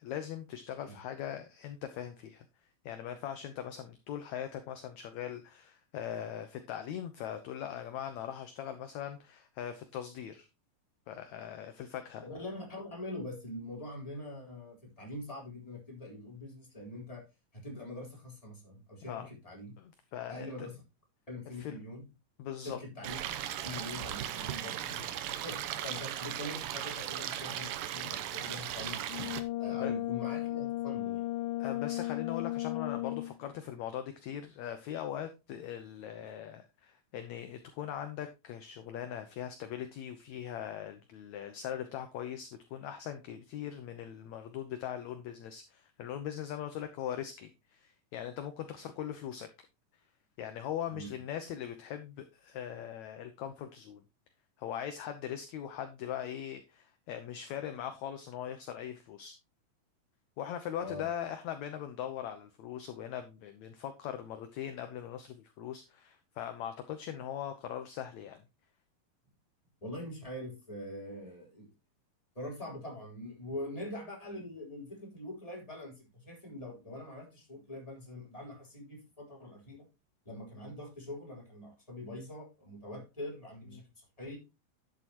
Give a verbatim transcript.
لازم تشتغل في حاجة انت فاهم فيها. يعني ما ينفعش انت مثلا طول حياتك مثلا شغال آه، في التعليم، فتقول لا يا جماعة انا راح اشتغل مثلا آه، في التصدير، ف- آه، في الفاكهة. ده اللي انا بحاول اعمله، بس الموضوع عندنا في التعليم صعب جدا انك تبدا يور بيزنس، لان انت هتبدا مدرسه خاصه مثلا او اه، شركه تعليم. اقل فانت مدرسه بتتكلم في مية في مليون. شركه بالظبط. تعليم ستين مليون او مية مليون برضه. فانت بتتكلم في حاجه تقريبا فيها خمسة ستين الف جنيه حوالي، آه، او يكون معاك فند يعني. آه، بس خليني اقول لك، عشان انا برضو فكرت في الموضوع ده كتير. آه، في اوقات ال- آه، ان تكون عندك شغلانه فيها استابيليتي وفيها السالري بتاعها كويس، بتكون احسن كتير من المردود بتاع الاون بيزنس. الاون بيزنس زي ما قلت لك هو ريسكي، يعني انت ممكن تخسر كل فلوسك. يعني هو مش مم. للناس اللي بتحب الكومفورت زون. هو عايز حد ريسكي، وحد بقى ايه، آه، مش فارق معاه خالص ان هو يخسر اي فلوس. واحنا في الوقت اه. ده احنا بقينا بندور على الفلوس، وبقينا ب- بنفكر مرتين قبل ما نصرف الفلوس. فما اعتقدش ان هو قرار سهل يعني. والله مش عارف، آه، قرار صعب طبعا. ونرجع بقى لل- لفكره الورك لايف بالانس. انت شايف ان لو لو انا ما عملتش ورك لايف بالانس، انت عارف انا حسيت بيه في الفتره الاخيره لما كان عندي ضغط شغل، انا كان اعصابي بايظه، متوتر، عندي مم. مشاكل صحيه.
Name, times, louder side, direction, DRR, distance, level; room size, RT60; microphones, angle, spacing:
voice 1, 0.0-2.5 2.9-10.5 11.1-12.3 19.0-19.3 19.8-20.7 21.6-21.8 22.4-22.8 24.9-25.1 29.8-29.9 31.6-49.5 50.4-54.0 54.6-59.3 60.4-68.4, left 10 dB, 70° left, 7 dB, 2.0 m, -40 dB
voice 2, 12.2-17.2 17.5-19.8 20.3-20.8 21.3-22.0 22.6-23.2 23.6-24.9 25.4-29.3 29.6-31.2 50.9-51.1 60.8-61.1 69.8-71.7 72.3-79.9 80.2-84.4, left 1 dB, 10° left, -2 dB, 3.9 m, -43 dB
Stream, 23.0-29.4, right 11 dB, 80° right, 2.4 m, -37 dB
Brass instrument, 29.1-33.5, left 16 dB, 85° left, 2.5 m, -35 dB
11.0 x 8.6 x 3.0 m, 0.26 s
omnidirectional pair, 3.9 m